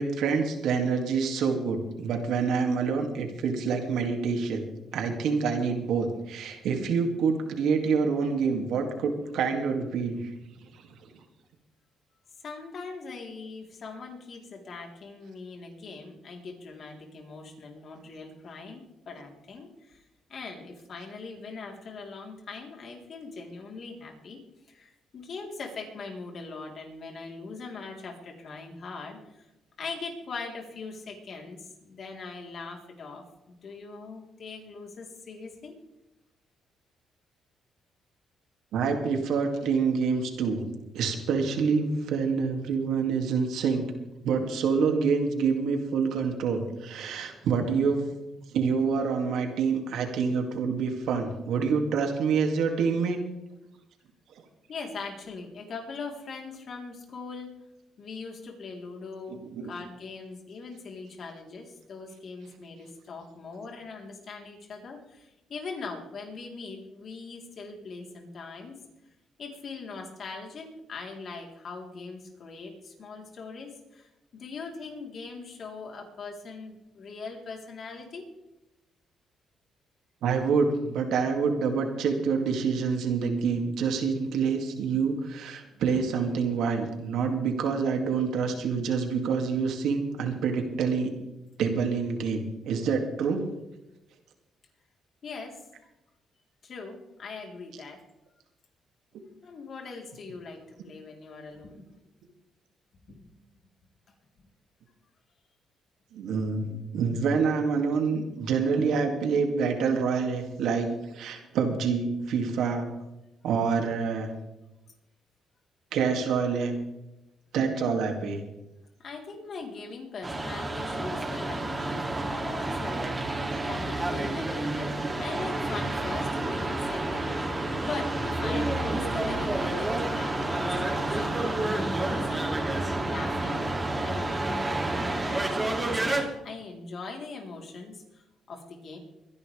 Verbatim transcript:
With friends, the energy is so good, but when I am alone, it feels like meditation. I think I need both. If you could create your own game, what could kind would be? Sometimes I, if someone keeps attacking me in a game, I get dramatic emotional, not real crying, but acting. And if finally win after a long time, I feel genuinely happy. Games affect my mood a lot, and when I lose a match after trying hard, I get quite a few seconds, then I laugh it off. Do you take losses seriously? I prefer team games too, especially when everyone is in sync. But solo games give me full control. But if you were on my team, I think it would be fun. Would you trust me as your teammate? Yes, actually, a couple of friends from school, we used to play Ludo, card games, even silly challenges. Those games made us talk more and understand each other. Even now, when we meet, we still play sometimes. It feels nostalgic. I like how games create small stories. Do you think games show a person real personality? I would, but I would double check your decisions in the game just in case you play something wild. Not because I don't trust you, just because you seem unpredictably in game. Is that true? Yes, true. I agree that. And what else do you like to play when you are alone? Mm, When I'm alone, generally I play Battle Royale like PUBG, FIFA, or uh, Cash Royale. That's all I play. I think my gaming personality shows when I am alone. So I enjoy both. I like fun first, winning second. But if I lose, I get frustrated because I keep playing games and laughing. Wait, so I'll go get her? I enjoy the emotions of the game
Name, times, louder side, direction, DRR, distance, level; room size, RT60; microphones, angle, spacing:
voice 1, 0.0-10.3 10.7-10.8 38.7-40.7 40.9-43.8 44.2-48.0 48.5-53.2 59.3-59.7 80.2-91.1 91.6-93.5 106.1-112.9 113.4-114.3 115.9-116.7 117.5-118.4 123.4-123.6, right 5 dB, 80° right, 4 dB, 2.5 m, -27 dB
voice 2, 12.4-20.0 20.3-29.5 29.8-35.8 54.7-57.5 58.0-59.4 59.7-68.8 69.4-78.3 95.2-95.6 96.6-98.0 99.4-102.0 103.1-103.3 104.4-104.5 117.6-117.9 119.0-132.5 133.0-133.7 134.0-135.5 135.8-139.0, left 4 dB, 55° left, 1 dB, 3.8 m, -41 dB
sound 1, 120.2-136.2, right 2 dB, 20° right, 2.8 m, -29 dB
24.0 x 11.0 x 3.5 m, 0.94 s
cardioid pair, 90°, 0 cm